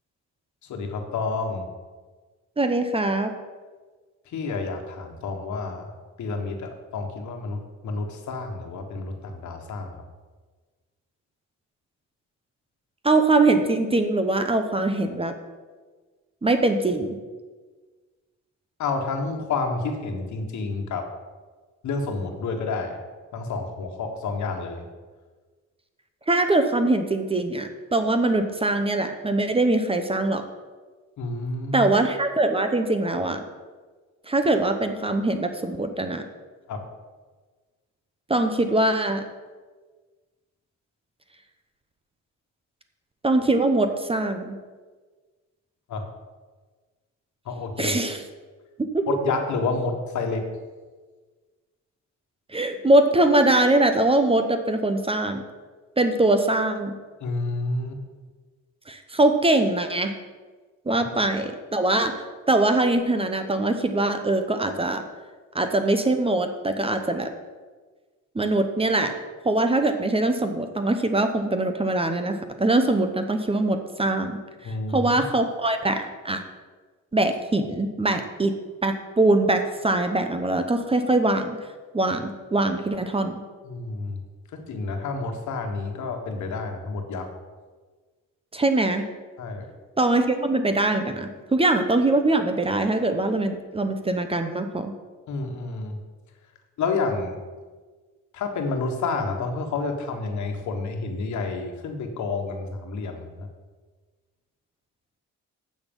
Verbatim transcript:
สวัสดีครับตองสวัสดีครับพี่อะอยากถามตองว่าพีระมิดอะตองคิดว่ามนุษย์มนุษย์สร้างหรือว่าเป็นมนุษย์ต่างดาวสร้างครับเอาความเห็นจริงๆหรือว่าเอาความเห็นแบบไม่เป็นจริงเอาทั้งความคิดเห็นจริงๆกับเรื่องสมมุติด้วยก็ได้ทั้งสองหัวข้อสองอย่างเลยถ้าเกิดความเห็นจริงๆอ่ะตรงว่ามนุษย์สร้างเนี่ยแหละมันไม่ได้มีใครสร้างหรอกอืแต่ว่ามถ้าเกิดว่าจริงๆแล้วอ่ะถ้าเกิดว่าเป็นความเห็นแบบสมมติอะนะครับต้องคิดว่าต้องคิดว่ามดสร้าง อ่ะเอาโอเคมดยักษ์หรือว่ามดไซเล็ก มดธรรมดาเนี่ยแหละแต่ว่ามดจะเป็นคนสร้างเป็นตัวสร้างอืมเขาเก่งนะว่าไปแต่ว่าแต่ว่าทางนี้ทางนั้นนะต้องก็คิดว่าเออก็อาจจะอาจจะไม่ใช่มดแต่ก็อาจจะแบบมนุษย์เนี่ยแหละเพราะว่าถ้าเกิดไม่ใช่เรื่องสมมติต้องก็คิดว่าคงเป็นมนุษย์ธรรมดาเนี่ยนะคะแต่เรื่องสมมตินะต้องคิดว่ามดสร้างอืเพราะว่าเขามคอยแบกอะแบกหินแบกอิฐแบกปูนแบกทรายแบกอะไรแล้วก็ค่อยๆวางวางวางทีละท่อนอืมก็จริงนะถ้ามดสร้างนี้ก็เป็นไปได้นะมดยักษ์ใช่ไหม ใช่ตองคิดว่ามันเป็นไปได้เหมือนกันนะทุกอย่างต้องคิดว่าทุกอย่างเป็นไปได้ถ้าเกิดว่าเราเป็นเราเป็นจินตนาการมากพออืมอืมแล้วอย่างถ้าเป็นมนุษย์สร้างอะตอนเพื่อเขาจะทำยังไงคนในหินใหญ่ๆขึ้นไปกองกันสามเหลี่ยมนะ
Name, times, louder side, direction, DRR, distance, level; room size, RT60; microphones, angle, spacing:
voice 1, 0.6-1.7 4.2-10.0 18.8-21.1 21.8-23.0 23.3-24.8 31.2-31.9 36.7-36.8 45.9-46.1 47.4-48.0 49.1-50.5 57.2-58.0 74.6-75.2 83.6-84.2 84.5-87.3 89.4-89.7 95.3-96.0 96.8-97.4 98.3-103.5, left 3 dB, 70° left, 4 dB, 1.4 m, -29 dB
voice 2, 2.6-3.3 13.0-15.4 16.4-17.2 26.3-30.4 31.7-33.4 34.3-36.2 38.3-39.2 43.2-44.6 47.8-48.2 48.9-49.0 52.5-55.4 56.0-57.0 58.9-60.1 60.9-62.1 62.5-65.0 65.5-67.3 68.3-69.1 69.4-74.4 74.9-76.4 77.1-78.5 78.8-81.6 81.9-83.4 88.5-89.0 90.0-94.9, right 2 dB, 20° right, 7 dB, 0.8 m, -22 dB
8.6 x 6.3 x 5.3 m, 1.4 s
cardioid pair, 90°, 30 cm